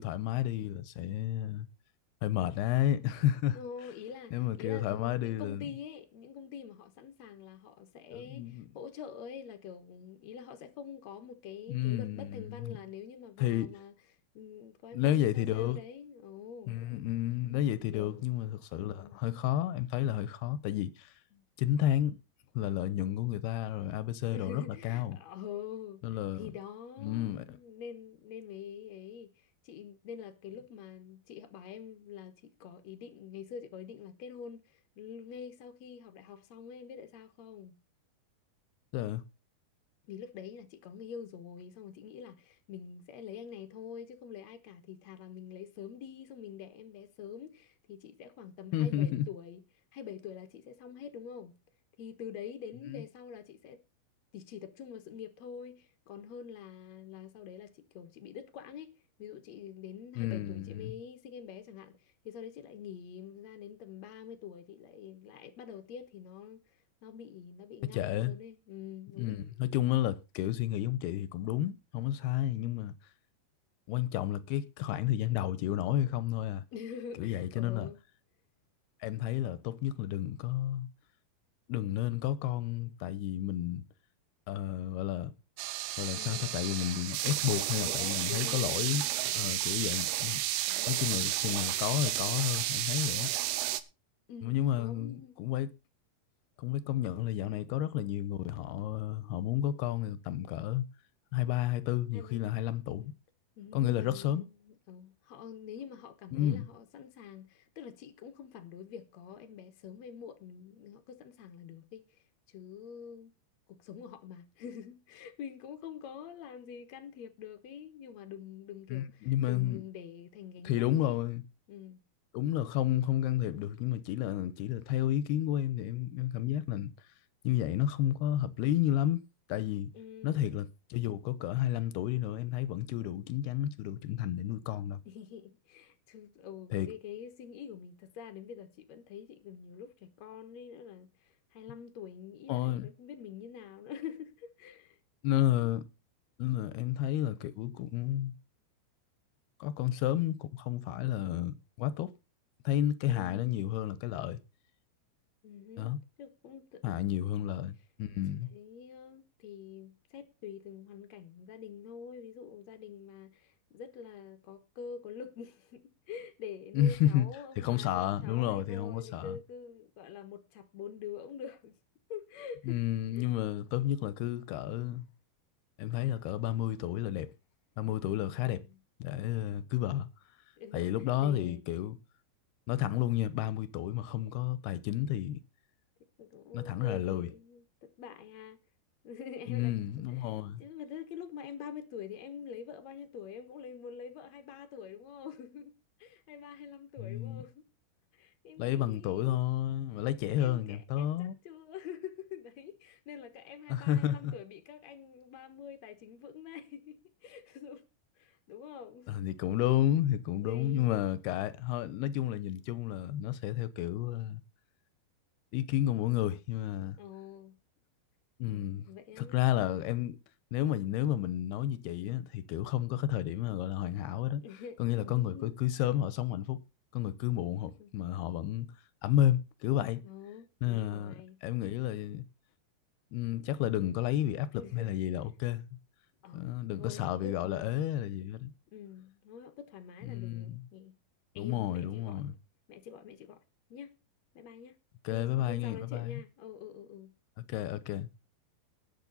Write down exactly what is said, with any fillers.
thoải mái đi là sẽ hơi mệt đấy. Ừ, ý là Nếu mà ý kêu là thoải mái đi những là công ty ấy, những công ty mà họ sẵn sàng là họ sẽ hỗ trợ ấy, là kiểu ý là họ sẽ không có một cái cái luật bất thành văn ừm, là nếu như mà vào thì mà ừ, có em nếu bé vậy thì ra sao được. đấy. Ồ. Ừm, ừm, nếu vậy thì được, nhưng mà thực sự là hơi khó, em thấy là hơi khó, tại vì chín tháng là lợi nhuận của người ta rồi a bê xê đồ rất là cao, Ừ, nên là thì đó, ừm, nên nên mới ấy chị, nên là cái lúc mà chị học bảo em là chị có ý định, ngày xưa chị có ý định là kết hôn ngay sau khi học đại học xong ấy, em biết tại sao không? ờ, Vì lúc đấy là chị có người yêu rồi, xong rồi chị nghĩ là mình sẽ lấy anh này thôi chứ không lấy ai cả, thì thà là mình lấy sớm đi xong mình đẻ em bé sớm, thì chị sẽ khoảng tầm hai mươi bảy tuổi, hai mươi bảy tuổi là chị sẽ xong hết đúng không, thì từ đấy đến về sau là chị sẽ chỉ, chỉ tập trung vào sự nghiệp thôi, còn hơn là là sau đấy là chị kiểu chị bị đứt quãng ấy, ví dụ chị đến hai mươi bảy tuổi chị ừm, mới sinh em bé chẳng hạn, thì sau đấy chị lại nghỉ ra đến tầm ba mươi tuổi chị lại lại bắt đầu tiếp, thì nó nó bị nó bị hơi ngắt trễ. hơn ấy. Ừ, đúng Ừm, rồi. nói chung đó là kiểu suy nghĩ giống chị thì cũng đúng, không có sai, nhưng mà quan trọng là cái khoảng thời gian đầu chịu nổi hay không thôi à, kiểu vậy. Cho nên là Ừ. em thấy là tốt nhất là đừng có đừng nên có con, tại vì mình ờ, gọi là gọi là sao ta, tại vì mình bị ép buộc hay là tại vì mình thấy có lỗi, ờ, kiểu vậy. Nói chung là chừng nào có thì có thôi, em thấy vậy á. Ừ, Nhưng mà không. cũng phải cũng phải công nhận là dạo này có rất là nhiều người họ họ muốn có con từ tầm cỡ hai ba hai tư, nhiều khi là hai lăm tuổi, Ừ, có nghĩa nhưng là rất mà sớm. ừ, họ nếu như mà họ cảm thấy là Ừ. họ sẵn sàng, tức là chị cũng không phản đối việc có em bé sớm hay muộn, họ cứ sẵn sàng là được đi, chứ cuộc sống của họ mà. Mình cũng không có làm gì can thiệp được ý, nhưng mà đừng đừng Ừ, kiểu nhưng mà đừng để thành gánh thì nặng đúng ấy. rồi, Ừ. đúng là không không can thiệp được, nhưng mà chỉ là chỉ là theo ý kiến của em thì em em cảm giác là như vậy nó không có hợp lý như lắm, tại vì nói Ừ. thiệt là cho dù có cỡ hai lăm tuổi đi nữa em thấy vẫn chưa đủ chín chắn, chưa đủ trưởng thành để nuôi con đâu. Chứ, ừ, Thiệt. cái cái suy nghĩ của mình thật ra đến bây giờ chị vẫn thấy chị còn nhiều lúc trẻ con ấy, nữa là hai lăm tuổi nghĩ lại Ôi, nó không biết mình như nào nữa. nên là, nên là em thấy là kiểu cũng có con sớm cũng không phải là quá tốt, thấy cái hại nó Ừ. nhiều hơn là cái lợi Ừ. đó, Chứ cũng tự- hại nhiều hơn lợi. Ừ. chị thấy ờ, thì xét tùy từng hoàn cảnh gia đình thôi, ví dụ gia đình mà rất là có cơ có lực để nuôi cháu Thì không mà sợ, cháu đúng lại rồi, thì không có thôi thì sợ. cứ cứ gọi là một chặp bốn đứa cũng được. Ừ. Nhưng mà tốt nhất là cứ cỡ, em thấy là cỡ ba mươi tuổi là đẹp, ba mươi tuổi là khá đẹp để ờ, cưới vợ. Tại vì lúc đó thì Để kiểu nói thẳng luôn nha, ba mươi tuổi mà không có tài chính thì nói cũng thẳng ra là hơi lười. bị thất bại ha. Ừ, Em là đúng rồi. chứ mà cái lúc mà em ba mươi tuổi thì em lấy vợ bao nhiêu tuổi, em cũng lấy muốn lấy vợ hai ba tuổi đúng không? hai ba hai lăm tuổi đúng Ừ. không? Em Lấy bằng tuổi nghĩ thôi mà lấy trẻ em hơn càng em chắc tốt. chưa. Đấy, nên là các em hai ba hai lăm tuổi bị các anh ba mươi tài chính vững này. Đúng không? Ờ, thì cũng đúng, thì cũng đúng, nhưng Đấy. mà cả thôi nói chung là nhìn chung là nó sẽ theo kiểu ờ, ý kiến của mỗi người, nhưng mà Ồ. ừm, Vậy á. thật ra là em, nếu mà nếu mà mình nói như chị á, thì kiểu không có cái thời điểm mà gọi là hoàn hảo hết đó. Có nghĩa là có người cưới, cưới sớm họ sống hạnh phúc, có người cưới muộn họ, mà họ vẫn ấm êm kiểu vậy. Ồ, Nên đúng là rồi. em nghĩ là ừm, chắc là đừng có lấy vì áp lực hay là gì là ok. Ờ, Ờ, đừng có thôi họ sợ bị cứ gọi là ế hay là gì hết. ừ, thôi họ cứ thoải mái là được Ừm, nhỉ. đúng Em rồi, mẹ chị đúng gọi, rồi. mẹ chị gọi, mẹ chị gọi nhá. Bye bye nhá. Ok, Hôm bye bye hôm sau nghe, nói bye chuyện bye. nha. Ừ, ừ, ừ, ừ. Ok, ok.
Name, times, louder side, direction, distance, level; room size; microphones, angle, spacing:
voice 1, 0.0-1.7 2.2-3.6 4.3-5.7 8.1-8.7 11.7-12.8 13.4-13.7 14.9-15.8 16.7-21.1 21.6-22.2 22.5-25.2 26.0-26.5 27.0-27.4 38.9-39.2 48.7-49.2 52.9-53.0 60.2-61.0 67.9-68.3 69.1-72.9 73.9-76.6 77.2-77.9 79.0-80.9 81.7-83.8 84.5-85.3 86.0-89.0 89.3-90.4 90.9-93.3 94.4-95.7 96.6-100.9 101.3-103.1 103.7-104.4 106.3-106.7 118.9-119.8 120.6-121.4 122.3-126.9 127.4-129.2 129.5-129.9 130.2-135.0 136.7-136.9 142.5-142.9 145.2-145.9 146.4-148.3 149.6-152.1 152.7-154.4 155.8-156.0 156.8-158.5 166.7-167.3 167.6-169.4 172.7-175.1 175.8-177.3 177.8-178.6 179.0-180.1 180.7-182.0 182.7-185.4 186.5-187.3 189.5-190.6 197.0-197.4 198.6-201.4 203.7-204.3 209.1-214.4 215.5-217.0 218.4-218.9 219.2-220.2 220.5-224.4 224.8-226.6 226.9-228.7 229.0-230.0 230.6-232.2 233.1-235.7 236.3-238.5 240.0-240.6 241.4-242.3 245.0-246.2 247.4-248.1, left 12 dB, 90° left, 2.9 m, -31 dB
voice 2, 3.5-13.9 14.3-16.7 17.8-18.3 18.8-19.2 21.3-21.4 24.3-26.0 26.3-37.8 40.1-49.6 49.9-51.6 52.0-53.8 54.3-58.9 59.2-66.6 67.0-69.4 76.7-78.0 86.1-86.5 87.7-88.9 90.7-91.2 94.3-95.4 102.1-102.4 103.0-103.2 103.6-112.0 112.5-113.3 113.7-121.2 121.7-122.0 129.9-130.5 135.1-145.0 153.1-153.6 155.4-157.5 158.5-171.8 172.1-172.8 173.1-173.3 178.1-178.8 180.6-180.9 181.2-181.6 186.2-188.6 189.0-189.7 190.5-197.7 198.1-199.4 200.3-207.9 208.2-209.2 210.4-211.1 216.9-217.5 218.5-219.4 224.4-225.6 227.8-227.9 230.0-231.4 234.5-235.0 236.2-236.5 236.8-237.7 238.7-240.9 241.3-242.2 242.7-243.4 243.7-243.9 244.4-244.8 245.1-247.1, left 8 dB, 60° left, 1.9 m, -46 dB
sound 1, 85.6-93.8, right 14 dB, 80° right, 2.8 m, -32 dB
19.0 x 6.7 x 4.0 m
omnidirectional pair, 4.4 m